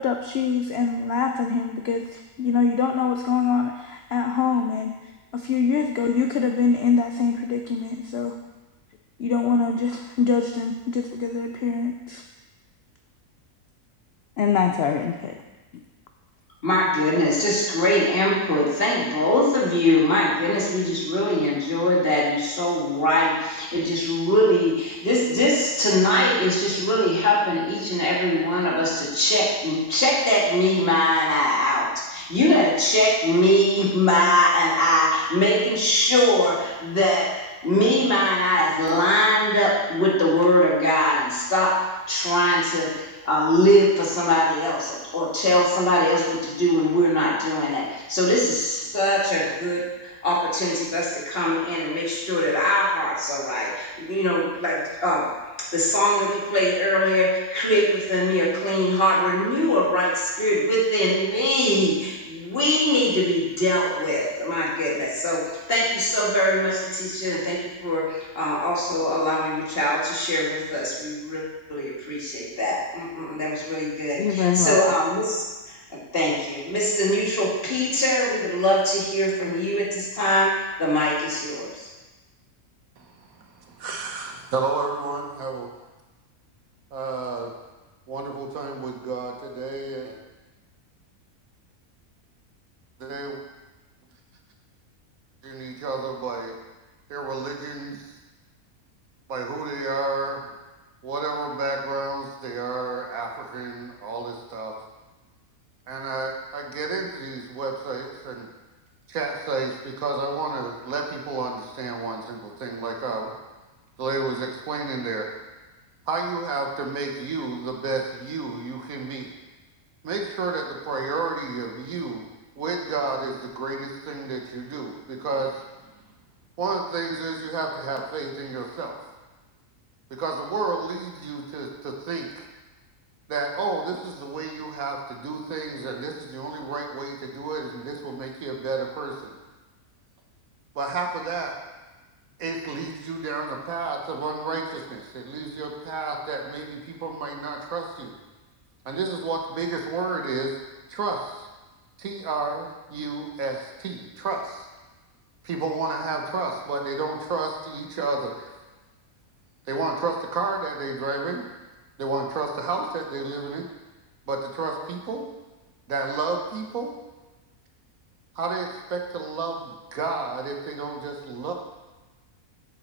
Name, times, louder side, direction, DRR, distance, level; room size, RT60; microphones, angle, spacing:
voice 1, 0.0-4.9 5.3-8.3 9.2-12.2 14.4-15.3 74.2-74.8, left 6 dB, 65° left, 5 dB, 0.6 m, -24 dB
voice 2, 16.6-55.3 55.7-75.8 76.1-81.9, left 1 dB, 40° left, -5 dB, 1.9 m, -22 dB
voice 3, 83.0-85.7 86.9-87.5 88.1-90.2 93.0-93.4 95.4-96.6 97.1-98.2 99.3-100.5 101.0-104.7 105.9-108.5 109.1-113.3 114.0-115.3 116.1-119.3 120.0-122.2 122.6-125.6 126.6-129.0 130.1-132.5 133.3-139.3 140.7-141.5 142.4-148.1 148.8-150.6 150.9-151.5 152.0-154.7 155.4-158.5 159.7-161.5 162.0-163.7 164.3-165.2 165.9-166.9 168.4-171.5, right 3 dB, 70° right, 3 dB, 1.3 m, -30 dB
7.0 x 6.7 x 4.3 m, 1.1 s
omnidirectional pair, 1.5 m